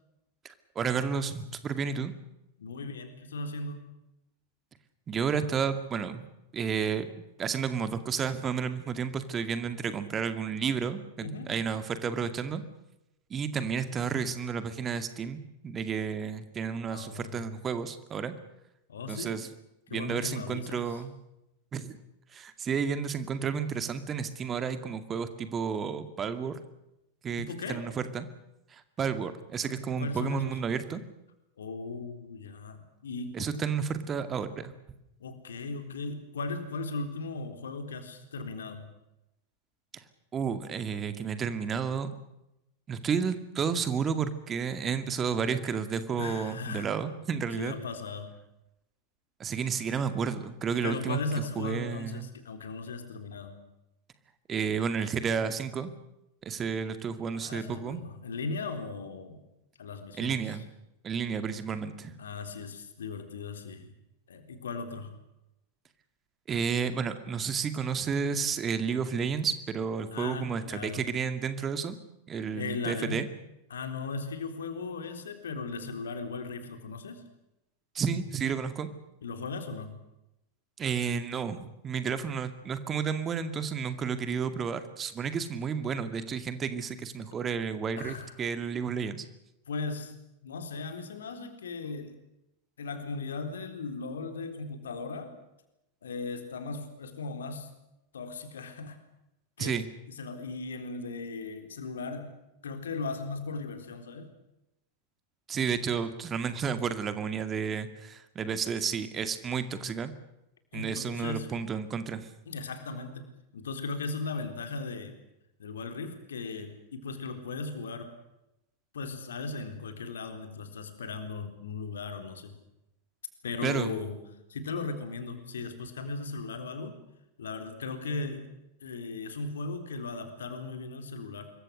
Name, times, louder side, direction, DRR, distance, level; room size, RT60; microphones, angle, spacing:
voice 1, 0.4-2.1 5.1-6.3 6.5-12.6 13.3-18.3 19.1-19.5 19.9-21.1 21.7-22.0 22.3-26.6 27.2-28.3 28.7-31.0 33.3-34.7 39.9-40.0 40.3-42.1 42.9-47.7 49.4-51.2 51.6-52.3 54.5-55.9 56.4-58.0 60.2-60.7 61.0-62.1 66.5-72.0 72.3-73.3 77.9-78.9 80.8-89.2 99.6-99.9 105.5-110.1 110.7-112.3 123.6-123.9, right 6 dB, 25° right, 10 dB, 2.2 m, -31 dB
voice 2, 2.6-3.9 11.2-11.5 16.9-17.5 18.9-19.5 19.9-20.9 27.4-27.8 29.6-30.6 31.6-33.6 35.2-38.9 46.2-46.9 47.6-48.4 50.8-53.6 57.3-59.4 59.8-60.4 62.2-63.9 64.3-65.2 70.1-71.1 72.5-73.2 73.7-77.2 79.2-80.0 88.0-88.3 89.7-90.1 90.4-92.2 92.8-95.4 96.0-97.7 98.1-99.0 99.6-99.8 100.2-102.3 102.6-104.3 110.7-111.5 112.5-115.2 115.6-118.1 118.9-122.6 123.4-124.2 124.5-127.0 127.4-128.5 128.8-131.5, left 3 dB, 65° left, 7 dB, 3.8 m, -37 dB
26.0 x 23.0 x 6.6 m, 0.88 s
figure-of-eight pair, 90°, 0 cm